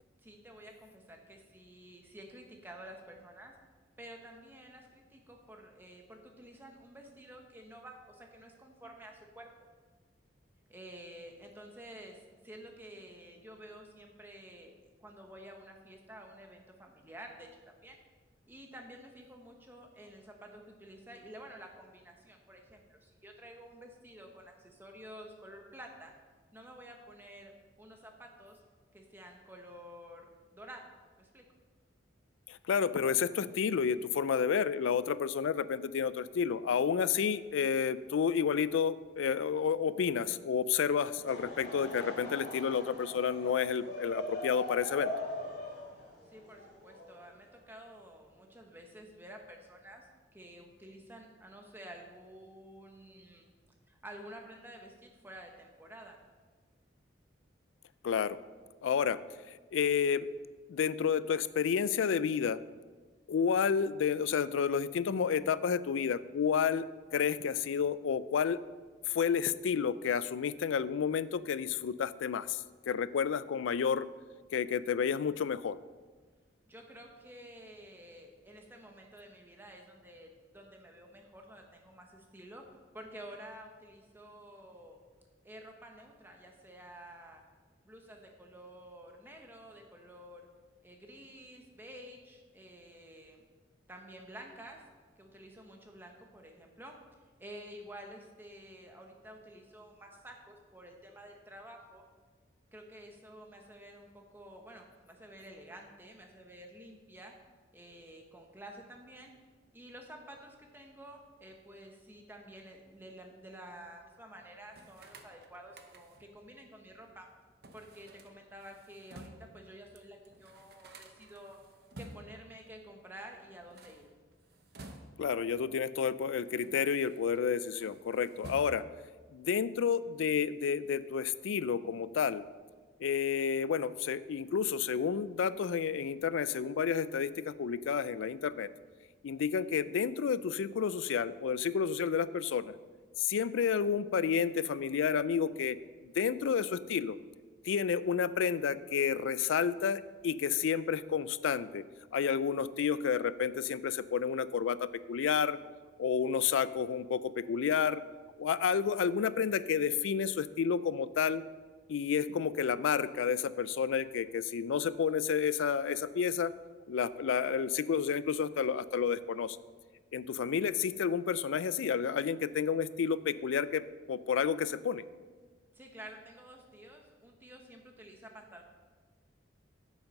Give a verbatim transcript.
Sí, te voy a confesar que sí, sí he criticado a las personas, pero también las critico por, eh, porque utilizan un vestido que no va, o sea, que no es conforme a su cuerpo. Eh, entonces, sí es lo que yo veo siempre cuando voy a una fiesta, a un evento familiar, de hecho también. Y también me fijo mucho en el zapato que utiliza y bueno, la combinación. Por ejemplo, si yo traigo un vestido con accesorios color plata, no me voy a poner unos zapatos que sean color dorado, ¿me explico? Claro, pero ese es tu estilo y es tu forma de ver. La otra persona de repente tiene otro estilo. Aún así, eh, tú igualito eh, opinas o observas al respecto de que de repente el estilo de la otra persona no es el, el apropiado para ese evento. Sí, por supuesto. Me ha tocado muchas veces ver a personas que utilizan, a no sé, algún, alguna prenda de vestir fuera de temporada. Claro. Ahora, eh, dentro de tu experiencia de vida, ¿cuál, de, o sea, dentro de las distintas etapas de tu vida, cuál crees que ha sido o cuál fue el estilo que asumiste en algún momento que disfrutaste más, que recuerdas con mayor, que, que te veías mucho mejor? Yo creo que en este momento de mi vida es donde, donde me veo mejor, donde tengo más estilo, porque ahora utilizo eh, ropa neutra, ya sea blusas de color negro, de color eh, gris, beige, eh, también blancas, que utilizo mucho blanco, por ejemplo. Eh, igual este, ahorita utilizo más sacos por el tema del trabajo. Creo que eso me hace ver un poco, bueno, me hace ver elegante, me hace ver limpia, eh, con clase también. Y los zapatos que tengo, eh, pues sí, también de la, de la misma manera son los adecuados como que combinen con mi ropa. Porque te comentaba que ahorita pues yo ya soy la que yo decido qué ponerme, qué comprar y a dónde ir. Claro, ya tú tienes todo el, el criterio y el poder de decisión, correcto. Ahora, dentro de, de, de tu estilo como tal, eh, bueno, se, incluso según datos en, en internet, según varias estadísticas publicadas en la internet, indican que dentro de tu círculo social o del círculo social de las personas, siempre hay algún pariente, familiar, amigo que dentro de su estilo tiene una prenda que resalta y que siempre es constante. Hay algunos tíos que de repente siempre se ponen una corbata peculiar o unos sacos un poco peculiar, o algo, alguna prenda que define su estilo como tal y es como que la marca de esa persona, que, que si no se pone ese, esa, esa pieza, la, la, el círculo social incluso hasta lo, hasta lo desconoce. ¿En tu familia existe algún personaje así? ¿Alguien que tenga un estilo peculiar que, por, por algo que se pone? Sí, claro, tengo dos tíos. Un tío siempre utiliza pantalón.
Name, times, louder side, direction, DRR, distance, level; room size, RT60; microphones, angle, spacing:
voice 1, 0.2-3.5 4.0-9.5 10.7-18.0 18.5-26.1 26.5-27.5 27.8-28.6 28.9-30.2 30.5-30.9 31.2-31.5 46.3-53.4 53.9-56.2 76.7-82.6 82.9-85.0 85.4-87.4 87.8-90.5 90.8-93.4 93.9-94.8 95.2-97.0 97.4-102.0 102.7-107.3 107.7-109.3 109.7-117.3 117.7-121.6 122.0-124.0 175.7-178.6, right 1 dB, 10° right, 2 dB, 1.0 m, -51 dB
voice 2, 32.5-45.1 58.0-58.4 58.8-59.2 59.7-60.3 60.7-62.6 63.3-66.9 67.1-68.6 69.1-74.1 74.5-75.8 125.2-128.8 129.3-132.4 133.0-138.7 139.2-142.7 143.2-145.8 146.1-147.2 147.6-151.8 152.1-155.6 156.0-158.0 158.4-161.4 161.9-166.5 166.9-169.6 170.1-173.8 174.1-175.0, left 7 dB, 90° left, 16 dB, 0.4 m, -30 dB
Laughter / Crowd, 41.1-47.5, left 1 dB, 55° left, 2.7 m, -41 dB
sound 1, 114.7-116.4 117.6-119.6 120.0-120.1 120.2-122.5 123.6-125.4 126.1-127.4 127.7-129.1, right 1 dB, 55° right, 0.8 m, -52 dB
9.1 x 7.1 x 5.4 m, 1.4 s
head